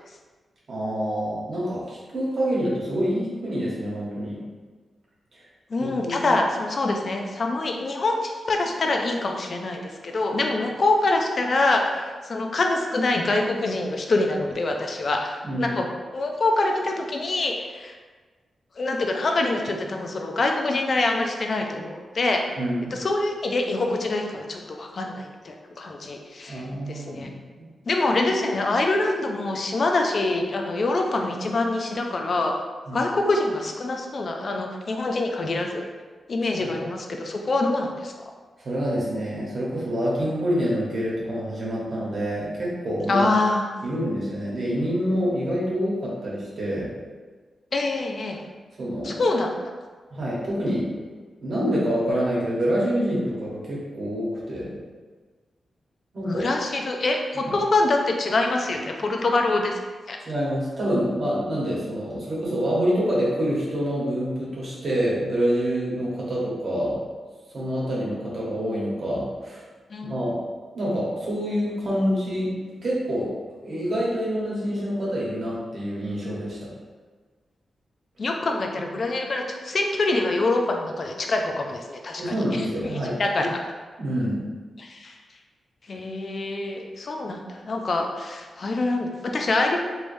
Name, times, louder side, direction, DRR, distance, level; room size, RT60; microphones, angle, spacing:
voice 1, 0.7-4.4 5.3-5.4 5.8-6.3 15.4-15.8 22.6-22.9 26.5-27.7 32.9-33.0 36.6-36.7 38.6-43.3 43.8-46.9 48.8-49.2 50.1-51.0 51.4-54.8 56.1-56.4 57.5-57.6 60.3-67.0 67.5-69.6 70.0-70.4 70.7-76.7 82.2-83.5 84.0-84.5, equal, 50° right, -6 dB, 1.1 m, -27 dB
voice 2, 5.7-18.0 18.8-22.4 22.9-27.3 27.9-32.5 32.9-35.8 36.3-38.1 43.1-43.6 47.7-48.4 49.0-49.5 56.3-59.8 60.1-60.2 69.9-70.2 78.2-83.5 84.8-85.1 85.9-89.8, left 2 dB, 45° left, 2 dB, 0.4 m, -25 dB
3.3 x 3.2 x 2.6 m, 1.4 s
wide cardioid pair, 155°, 0 cm